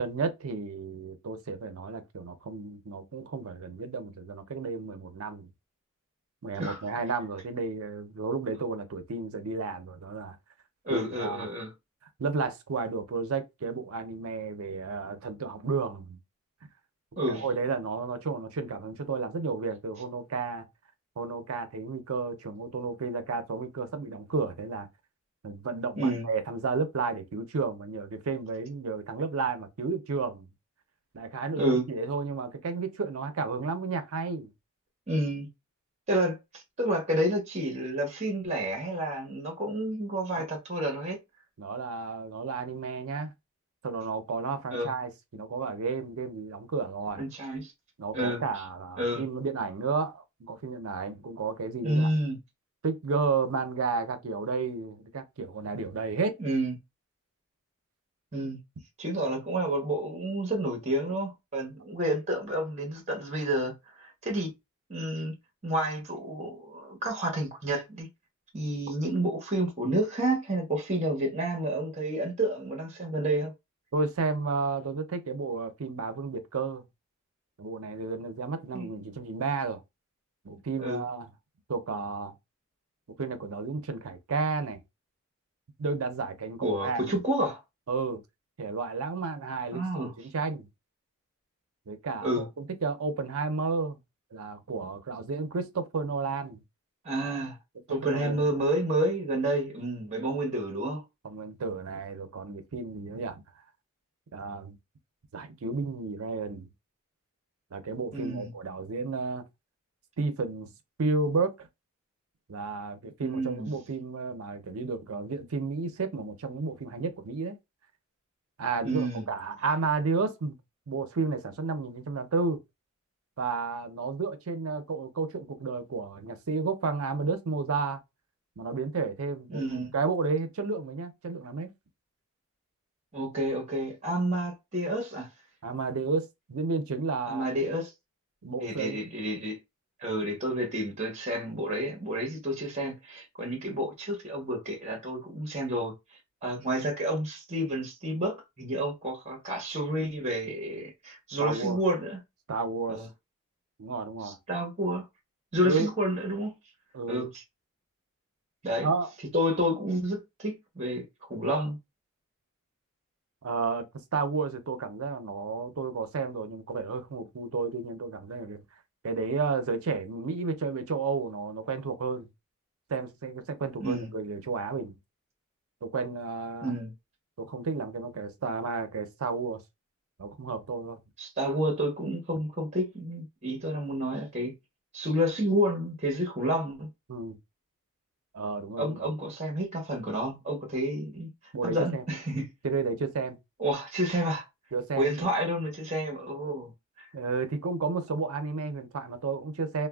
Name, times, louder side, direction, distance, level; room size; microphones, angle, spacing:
voice 1, 0.0-5.5 6.4-10.4 10.9-11.5 12.2-16.2 17.3-20.6 21.2-24.9 25.4-30.5 31.1-34.5 40.4-40.5 41.6-43.3 43.8-47.2 48.0-52.1 52.8-56.3 73.9-76.8 77.6-79.8 80.4-81.3 81.7-82.3 83.2-84.8 85.8-87.1 87.9-88.2 88.6-90.7 91.9-94.0 94.3-96.6 98.1-98.4 101.2-103.4 104.3-104.8 105.3-106.7 107.7-109.4 110.2-110.7 111.0-111.7 112.5-117.6 118.6-120.6 120.9-122.6 123.4-128.0 128.6-129.6 129.9-131.7 135.6-137.5 138.4-139.0 151.4-151.8 152.5-153.0 153.8-154.4 155.6-155.9 156.9-157.3 158.8-159.1 163.4-163.8 164.1-168.6 169.0-172.3 172.9-175.0 175.8-176.7 177.4-179.6 180.2-181.0 187.1-187.4 188.3-189.0 191.5-192.0 192.6-193.4 194.7-195.3 197.1-199.9, right 4 dB, 80° right, 0.6 m, -32 dB
voice 2, 10.8-11.7 17.2-17.4 26.0-26.3 31.6-31.8 35.1-35.5 36.1-41.2 44.7-44.9 47.2-47.7 48.1-48.4 49.0-49.2 51.8-52.4 56.4-56.8 58.3-58.6 59.0-64.5 64.9-65.3 65.6-68.1 68.5-73.5 78.7-78.9 80.8-81.0 86.6-87.6 89.7-90.1 92.2-92.5 97.0-97.6 97.9-101.0 108.1-108.5 113.2-113.7 118.8-119.2 129.5-129.9 133.1-135.3 137.3-137.9 138.6-139.6 140.0-145.9 146.4-152.2 152.9-153.1 154.2-155.0 155.5-156.5 157.1-157.4 158.6-158.9 159.3-161.8 173.8-174.1 176.6-176.9 181.2-184.5 184.9-186.9 188.8-191.3 191.6-192.5 193.6-194.5 195.0-196.7 197.0-197.1, right 1 dB, 30° right, 0.9 m, -30 dB
3.3 x 2.2 x 2.3 m
head